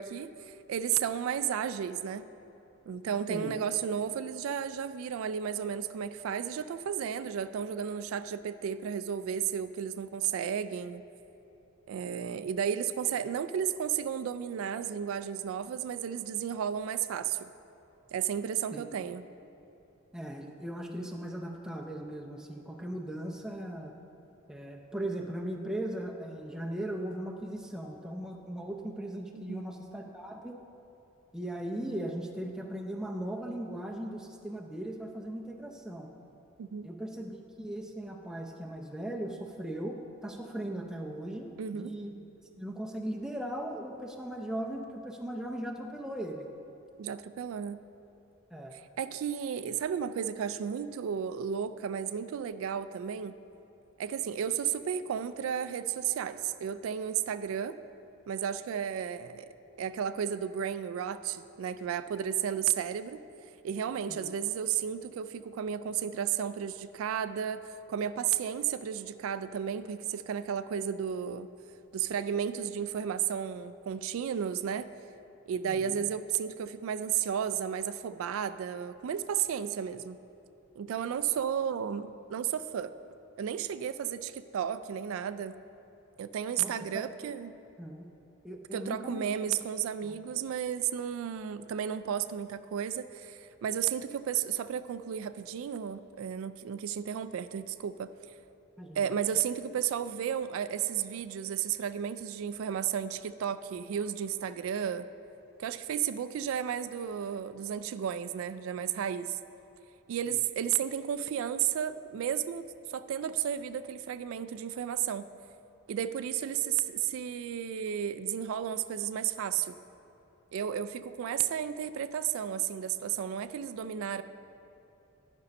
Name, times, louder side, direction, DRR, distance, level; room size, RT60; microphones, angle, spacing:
voice 1, 0.0-2.3 2.9-11.0 11.9-17.5 18.1-19.2 29.3-29.7 36.6-36.9 41.6-41.9 47.0-47.8 48.7-53.3 54.0-57.8 58.3-59.5 59.8-63.2 63.6-71.5 71.9-74.9 75.5-80.2 80.8-82.9 83.4-85.6 86.2-87.5 88.7-98.1 98.9-105.1 105.6-109.4 110.1-115.3 115.9-119.8 120.5-124.2, right 8 dB, 85° right, 12 dB, 0.3 m, -33 dB
voice 2, 20.1-23.9 24.5-30.6 31.3-36.1 36.8-42.2 42.6-46.5 48.5-48.7 64.1-64.3 75.7-76.1 86.6-87.3 87.8-88.1 88.4-89.3 90.0-90.2 98.8-99.1 110.3-110.4, right 1 dB, 5° right, 0 dB, 0.5 m, -38 dB
11.0 x 5.3 x 5.2 m, 3.0 s
head